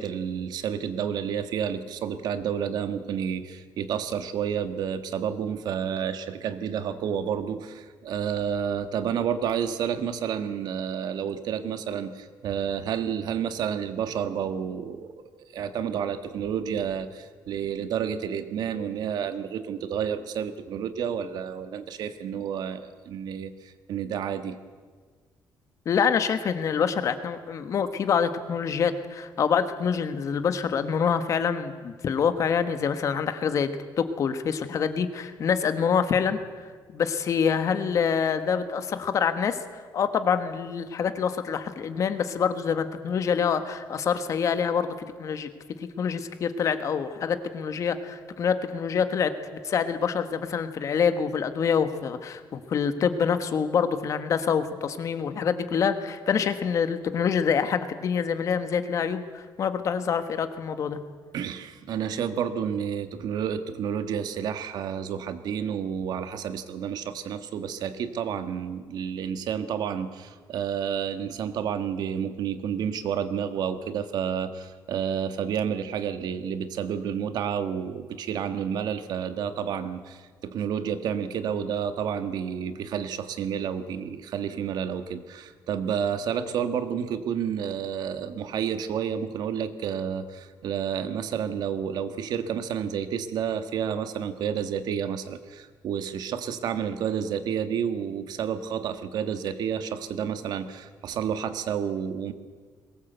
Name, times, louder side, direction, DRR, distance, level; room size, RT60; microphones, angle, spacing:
voice 1, 0.0-24.6 61.3-102.3, right 8 dB, 65° right, 10 dB, 1.5 m, -30 dB
voice 2, 25.8-36.4 36.9-45.5 45.8-49.3 49.6-61.0, left 7 dB, 45° left, 10 dB, 1.4 m, -26 dB
22.0 x 18.5 x 8.1 m, 1.5 s
cardioid pair, 160°, 8 cm